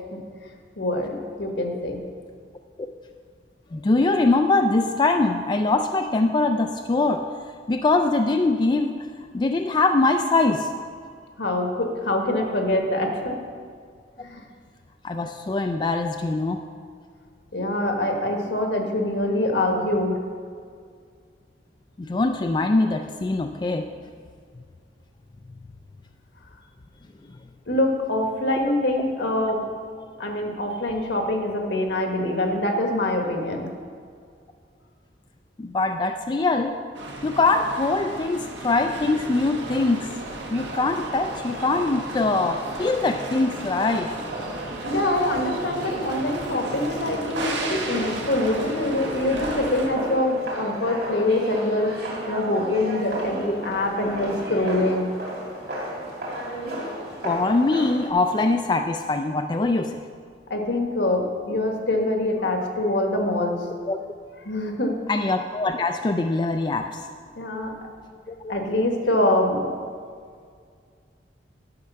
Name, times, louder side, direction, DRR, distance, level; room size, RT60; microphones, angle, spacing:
voice 1, 0.8-2.0 11.4-13.4 14.2-14.4 17.5-20.1 27.7-29.6 30.2-33.7 44.8-51.9 52.3-55.1 60.5-63.6 64.4-65.0 67.4-67.7 68.5-69.7, left 1 dB, 75° left, 2 dB, 1.5 m, -24 dB
voice 2, 3.7-7.3 7.7-9.0 9.3-10.7 15.0-16.6 22.0-23.9 28.6-28.7 35.6-36.8 37.2-40.1 40.5-44.1 53.5-53.6 57.2-60.0 63.9-64.0 65.1-67.0 68.3-68.5, left 3 dB, 25° left, 6 dB, 0.3 m, -22 dB
sound 1, 36.9-49.9, right 2 dB, 85° right, 1.4 m, -35 dB
sound 2, 39.6-58.1, right 1 dB, 60° right, 2.6 m, -34 dB
11.5 x 6.5 x 5.7 m, 2.1 s
head